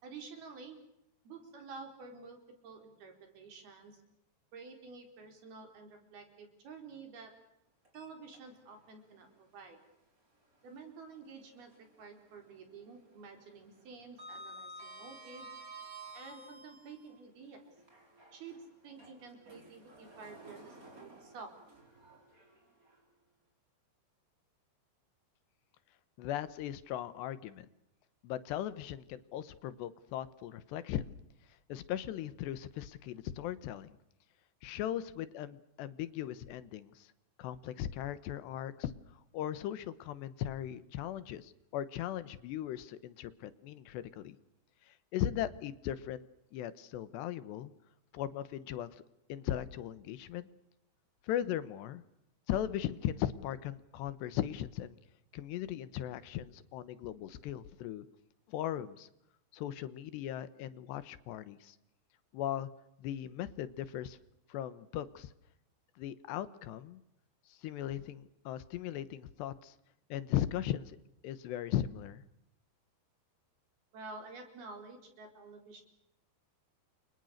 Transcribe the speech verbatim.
Additionally, books allow for multiple interpretations, creating a personal and reflective journey that televisions often cannot provide. The mental engagement required for reading, imagining scenes, analyzing motives, and contemplating ideas shapes thinking and creativity far beyond the story itself. That's a strong argument. But television can also provoke thoughtful reflection, especially through sophisticated storytelling. Shows with am- ambiguous endings, complex character arcs, or social commentary challenges or challenge viewers to interpret meaning critically. Isn't that a different yet still valuable form of intellect- intellectual engagement? Furthermore, television can spark con- conversations and community interactions on a global scale through forums, social media, and watch parties. While the method differs from books, the outcome, stimulating, uh, stimulating thoughts and discussions, is very similar. Well, I acknowledge that television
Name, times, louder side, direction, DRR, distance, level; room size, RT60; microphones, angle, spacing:
voice 1, 0.0-0.8 1.2-4.0 4.5-7.3 7.9-9.8 10.6-15.5 16.1-17.7 18.3-18.6 18.8-21.5 73.9-75.8, right 4 dB, 60° right, 5 dB, 6.3 m, -50 dB
Sliding door, 7.8-8.8 9.2-9.3 11.0-12.1 12.4-12.7 13.0-17.1 17.8-23.0, right 2 dB, 20° right, 4.9 m, -52 dB
voice 2, 26.2-27.7 28.2-31.1 31.7-34.0 34.6-37.1 37.4-38.9 39.3-44.4 44.9-46.2 46.5-47.7 48.1-49.0 49.3-50.5 51.2-52.0 52.5-55.0 55.3-58.1 58.5-59.1 59.5-61.8 62.3-62.7 63.0-64.2 64.5-65.3 66.0-67.0 67.5-69.7 70.1-71.0 71.2-72.2, left 11 dB, 75° left, 15 dB, 3.2 m, -38 dB
30.0 x 25.5 x 6.6 m, 0.82 s
omnidirectional pair, 5.0 m